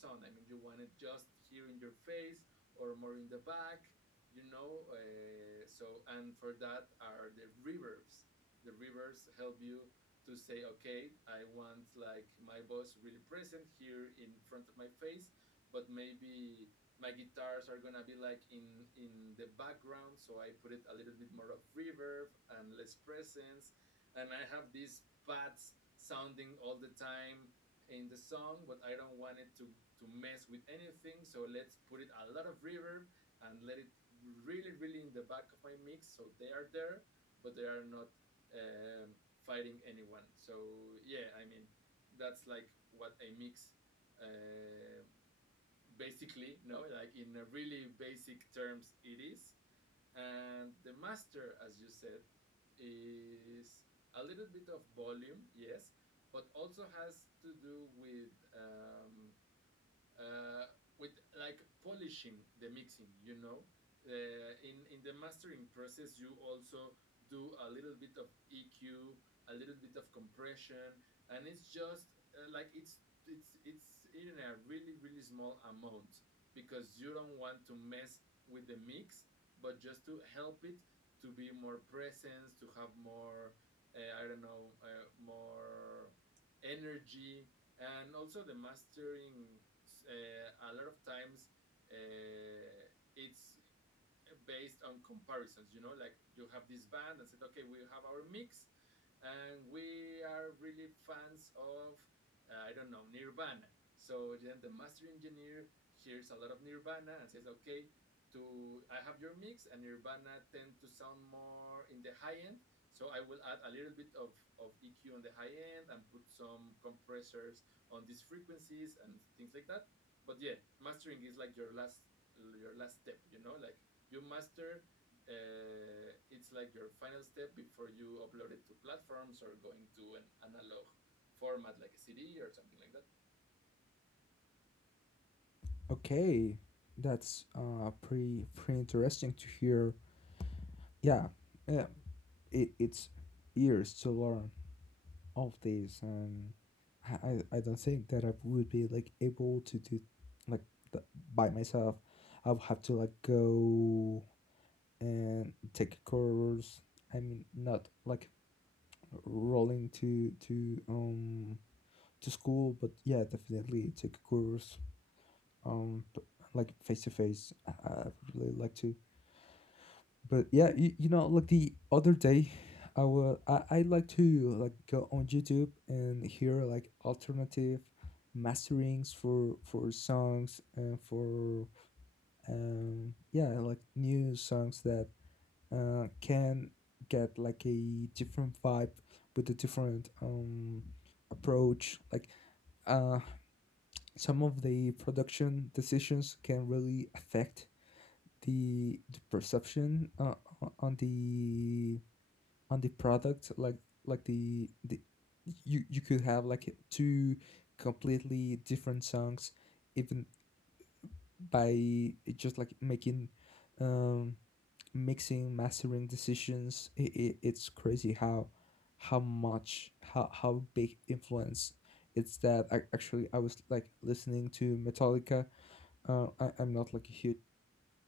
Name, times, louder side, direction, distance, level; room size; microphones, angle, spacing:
voice 1, 0.0-2.4 2.8-3.9 4.3-8.2 8.6-9.9 10.2-16.7 17.0-23.7 24.1-25.7 26.0-27.5 27.9-37.0 37.4-38.1 38.5-41.7 42.1-43.7 44.2-45.1 45.8-49.5 50.1-52.2 52.8-53.8 54.1-55.9 56.3-59.3 60.2-63.7 64.0-67.0 67.2-69.2 69.5-72.1 72.3-73.0 73.2-76.2 76.5-78.2 78.5-79.2 79.6-80.8 81.2-83.6 83.9-86.1 86.6-87.5 87.8-89.6 89.9-91.5 91.9-92.9 93.2-93.6 94.3-102.1 102.5-103.7 104.0-105.7 105.9-107.9 108.3-112.6 112.9-119.9 120.2-122.0 122.3-123.8 124.1-124.8 125.3-130.9 131.4-133.0, right 1 dB, 70° right, 2.0 m, -51 dB
voice 2, 135.9-136.6 137.0-139.9 140.4-140.5 141.0-141.3 141.7-141.9 142.5-143.1 143.6-144.5 145.4-146.5 147.0-150.0 150.5-150.6 150.9-151.0 151.3-154.2 155.0-156.8 157.1-157.8 158.1-158.2 159.1-161.6 162.2-164.8 165.6-166.2 166.5-168.9 169.4-170.0 170.3-177.8 178.3-181.8 182.4-185.1 185.7-186.7 187.1-188.9 189.4-190.8 191.3-192.5 192.9-193.4 194.2-197.6 198.0-198.1 198.4-200.3 200.6-202.0 202.7-203.8 204.1-205.0 205.5-209.5 210.0-210.2 211.4-214.4 214.9-218.5 219.0-221.7 222.2-227.3, left 3 dB, 30° left, 0.3 m, -35 dB
10.0 x 4.0 x 2.4 m
head